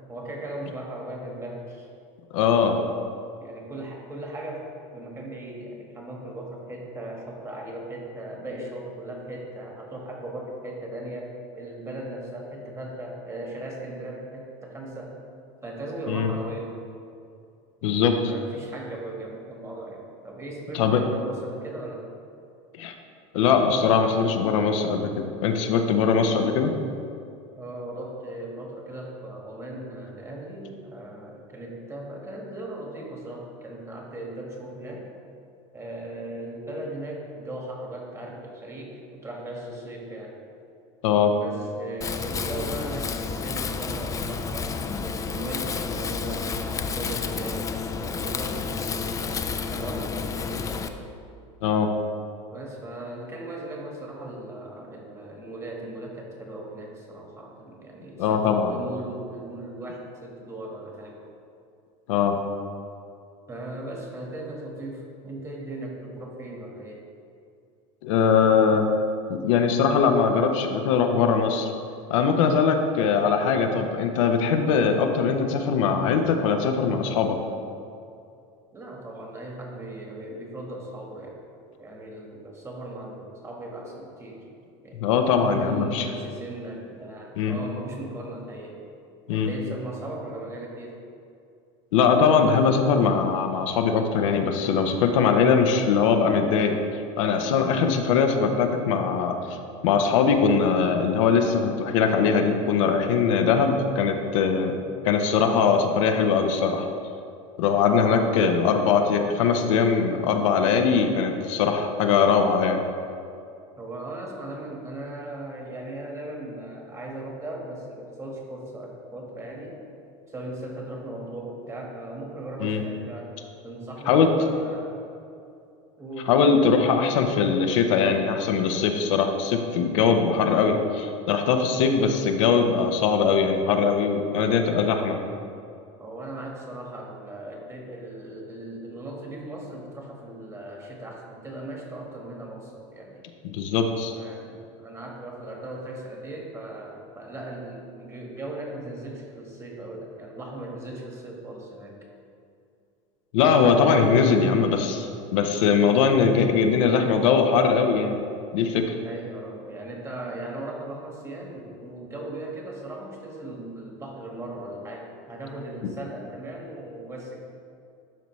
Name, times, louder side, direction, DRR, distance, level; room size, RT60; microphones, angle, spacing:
voice 1, 0.1-1.9 3.4-15.2 15.6-16.7 18.2-22.1 27.5-35.1 35.7-40.3 41.3-51.0 52.5-61.2 63.5-67.0 78.7-81.4 81.8-84.5 84.8-88.8 89.3-91.0 107.9-108.5 113.8-119.8 120.3-123.4 123.6-125.0 126.0-126.3 136.0-143.3 144.2-152.0 159.0-167.4, right 1 dB, 15° right, -1 dB, 1.4 m, -38 dB
voice 2, 2.3-2.8 16.1-16.3 17.8-18.1 20.7-21.0 22.8-22.9 23.3-26.7 41.0-41.3 51.6-51.9 58.2-58.8 62.1-62.4 68.0-68.9 69.4-71.7 72.1-77.4 85.0-86.0 87.4-87.6 89.3-89.5 91.9-96.7 97.2-99.6 99.8-104.8 105.0-106.9 107.6-112.8 122.6-122.8 124.1-124.3 126.3-135.2 143.4-144.1 153.3-155.1 155.3-158.2 158.5-158.9, left 6 dB, 80° left, 5 dB, 0.7 m, -21 dB
Wind, 42.0-50.9, left 5 dB, 20° left, 0.4 m, -30 dB
11.5 x 4.1 x 3.1 m, 2.5 s
supercardioid pair, 115°, 16 cm